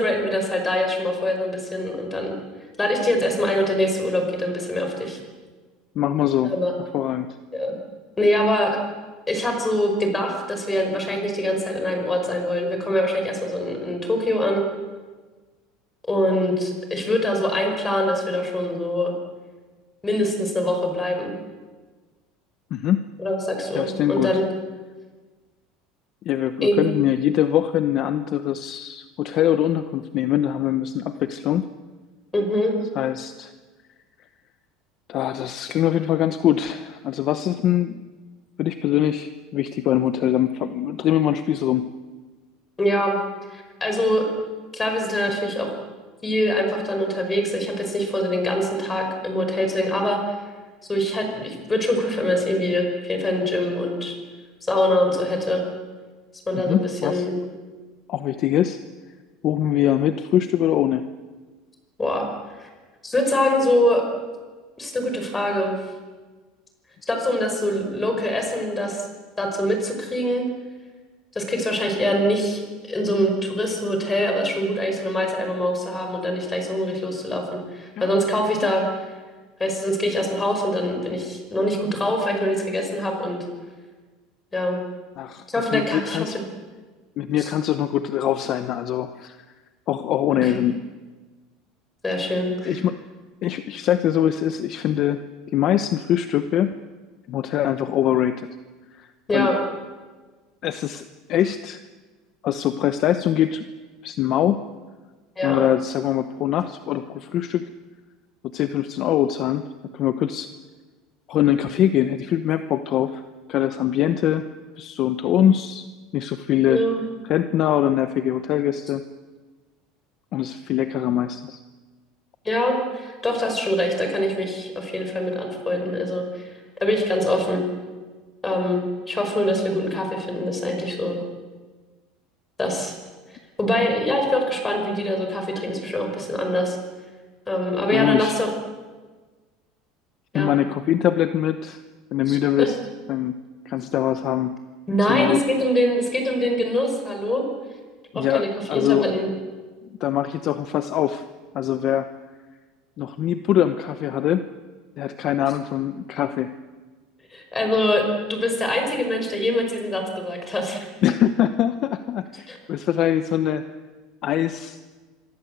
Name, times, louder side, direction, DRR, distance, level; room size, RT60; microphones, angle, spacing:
voice 1, 0.0-2.4 2.8-5.2 6.4-6.7 7.5-7.8 8.2-8.8 9.3-14.6 16.1-19.1 20.0-21.3 23.2-24.4 26.6-26.8 32.3-32.7 42.8-43.2 43.5-44.2 44.7-45.7 46.2-50.4 50.9-54.2 54.7-55.6 56.5-57.4 62.0-62.3 62.6-62.7 63.0-64.1 64.8-65.8 67.1-69.0 69.4-70.5 71.3-79.2 79.6-83.4 84.5-84.8 85.5-86.4 87.4-87.5 90.3-90.6 92.0-92.8 99.3-99.6 105.4-105.7 116.7-117.0 122.4-126.5 126.8-127.6 128.4-131.2 132.6-132.9 133.6-136.8 137.5-138.5 140.3-140.5 142.3-142.7 144.9-147.4 148.1-149.3 157.3-158.0 158.3-160.9 162.5-162.6, left 1 dB, 10° left, 4 dB, 5.5 m, -24 dB
voice 2, 5.9-6.5 6.9-7.3 22.7-23.1 23.7-24.3 26.2-31.7 32.9-33.5 35.1-38.0 38.6-41.9 56.5-57.3 58.1-58.8 59.4-61.1 78.0-78.1 85.2-85.4 85.7-86.4 87.2-89.4 89.9-90.8 92.6-93.0 93.4-96.7 97.3-98.5 98.9-99.1 99.3-99.5 100.6-101.0 101.3-101.8 102.4-103.6 104.0-104.6 105.4-107.7 108.4-109.6 109.9-110.5 111.3-113.2 113.5-114.5 114.8-115.9 116.1-116.8 117.3-119.0 120.3-121.6 137.9-138.4 140.3-141.8 142.1-142.8 143.1-144.5 145.1-145.4 148.1-149.1 150.0-151.2 151.5-152.1 153.0-154.5 155.0-156.5 161.0-163.7 164.2-164.8, left 11 dB, 40° left, 10 dB, 0.9 m, -23 dB
26.0 x 23.5 x 8.0 m, 1.4 s
cardioid pair, 165°, 0 cm